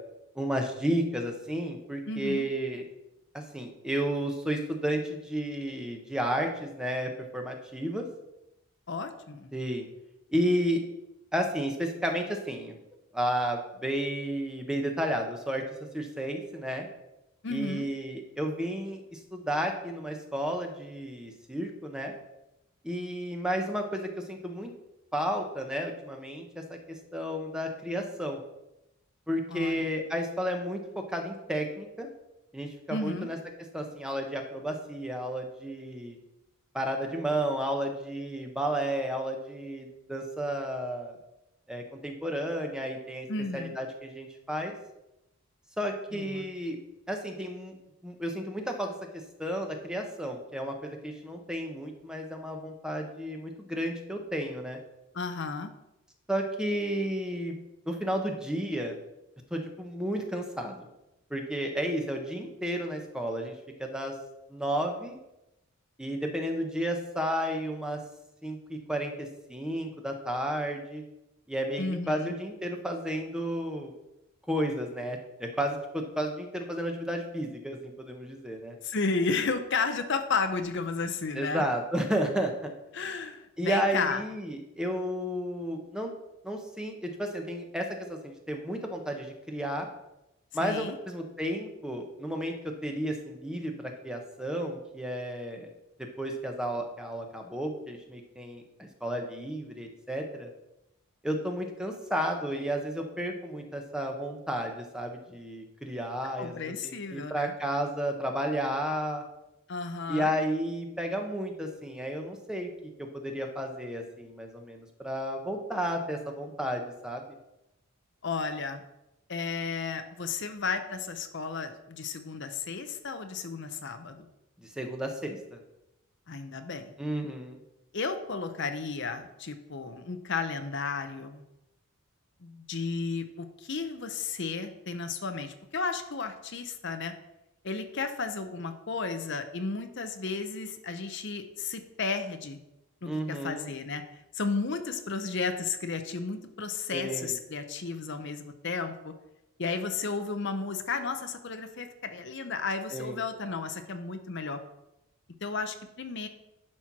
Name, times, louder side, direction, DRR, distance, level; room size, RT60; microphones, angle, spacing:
voice 1, 0.4-2.9 3.3-8.1 9.5-9.9 10.3-10.8 11.3-12.7 13.1-15.6 15.9-16.9 17.5-22.1 22.8-24.7 25.1-28.4 29.3-32.1 32.5-33.4 33.7-36.2 36.7-41.2 41.7-43.3 43.5-44.7 45.8-46.8 47.1-47.7 48.0-48.9 49.4-54.8 56.3-57.6 57.9-59.0 59.5-60.9 61.3-63.5 63.8-64.2 64.5-65.2 66.0-68.0 68.4-71.0 71.5-73.9 74.5-78.8 81.3-82.7 83.6-86.1 86.4-89.9 90.5-95.7 96.2-100.5 101.2-109.2 110.1-112.7 113.0-117.2 124.8-125.6 127.0-127.6 143.0-143.7 146.9-147.3 152.9-153.2, equal, 5° right, 3 dB, 1.0 m, -32 dB
voice 2, 2.1-2.5 8.9-9.5 17.4-17.9 29.5-30.0 32.9-33.3 43.3-43.8 46.1-46.5 55.1-55.7 71.8-72.3 78.8-81.6 82.9-84.2 90.6-91.0 106.4-107.5 109.7-110.3 118.2-118.8 119.3-124.3 126.3-126.9 127.9-131.4 132.4-137.1 137.6-142.6 143.0-144.0 144.3-149.1 149.6-154.6 155.4-156.3, left 4 dB, 55° left, 8 dB, 0.7 m, -33 dB
11.0 x 4.4 x 6.0 m, 0.91 s
head